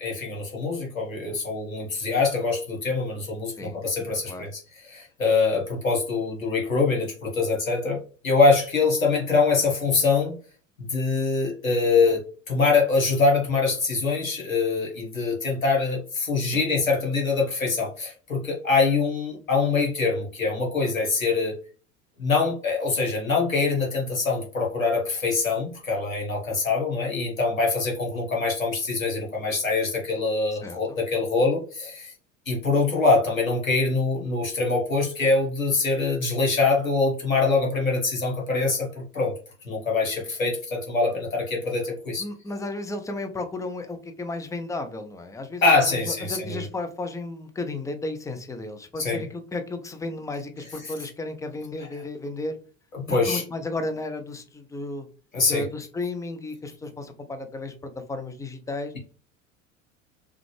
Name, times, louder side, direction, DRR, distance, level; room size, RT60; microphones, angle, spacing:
voice 1, 0.0-4.6 4.9-8.0 8.2-10.3 10.8-21.5 22.2-32.1 32.5-39.3 39.6-42.2 45.6-46.6 49.0-49.2 50.8-50.9 52.9-53.4 55.3-55.6, left 4 dB, 85° left, -1 dB, 1.3 m, -24 dB
voice 2, 30.6-31.0 42.2-45.6 45.9-52.6 53.1-55.1 55.5-58.9, left 2 dB, 10° left, 7 dB, 0.6 m, -33 dB
3.7 x 3.4 x 3.1 m, 0.39 s
figure-of-eight pair, 70°, 40 cm